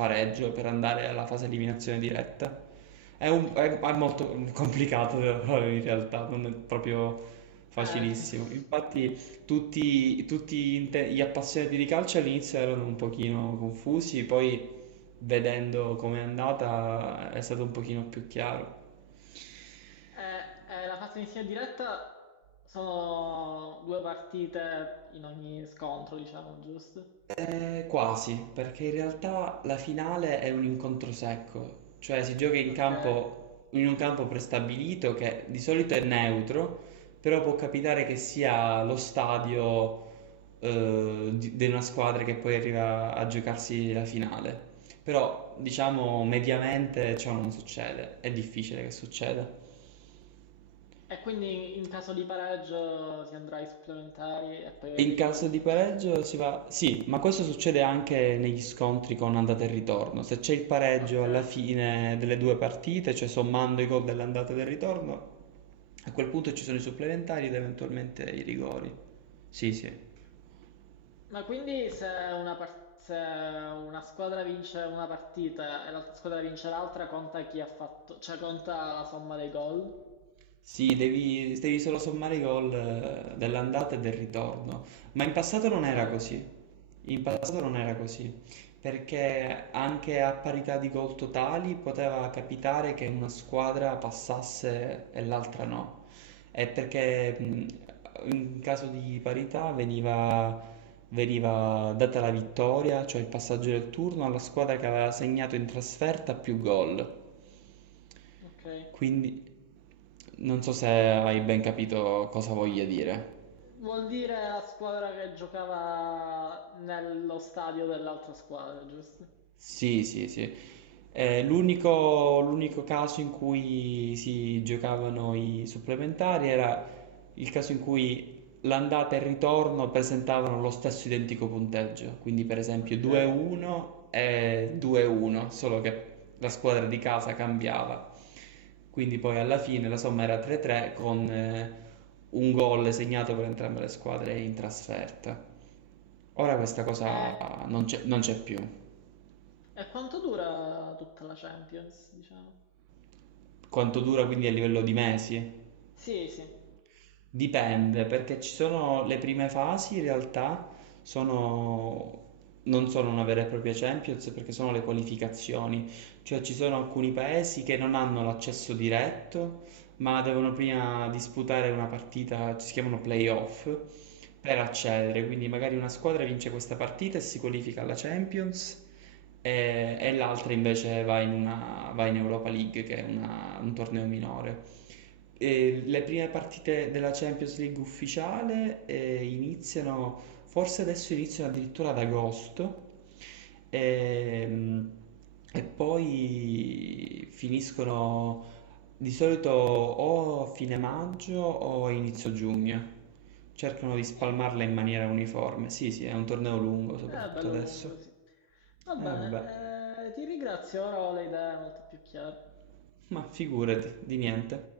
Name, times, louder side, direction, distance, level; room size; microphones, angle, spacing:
voice 1, 0.0-2.6 3.2-7.2 7.8-9.2 9.5-14.7 15.2-18.7 19.4-19.5 27.4-31.7 32.0-33.4 33.7-36.8 37.2-40.0 40.6-44.6 45.1-49.5 55.0-65.2 66.1-69.0 69.5-70.0 80.7-84.8 85.2-86.4 87.1-88.3 88.8-95.9 96.5-97.7 98.2-100.6 101.1-107.1 109.0-109.3 110.4-113.3 119.7-120.5 121.2-126.9 127.4-128.3 128.6-136.0 136.4-138.0 139.0-141.7 142.3-145.4 146.4-148.7 153.7-155.5 157.3-160.6 161.2-162.1 162.7-166.0 166.3-169.6 170.0-173.8 174.4-178.7 179.4-184.6 185.4-190.2 190.6-192.7 193.2-193.3 193.7-194.9 195.5-198.4 199.0-202.9 203.6-207.8 209.0-209.5 213.1-214.6, right 12 dB, 80° right, 1.3 m, -29 dB
voice 2, 7.8-8.6 20.1-22.1 22.7-27.1 32.7-33.2 51.1-55.7 61.0-61.5 71.3-79.9 85.9-86.1 108.4-108.9 113.6-119.1 132.8-133.3 147.1-147.4 149.8-152.5 156.0-156.5 204.2-204.3 207.1-208.1 208.9-212.4, left 7 dB, 90° left, 0.6 m, -37 dB
17.0 x 12.5 x 4.6 m
omnidirectional pair, 2.1 m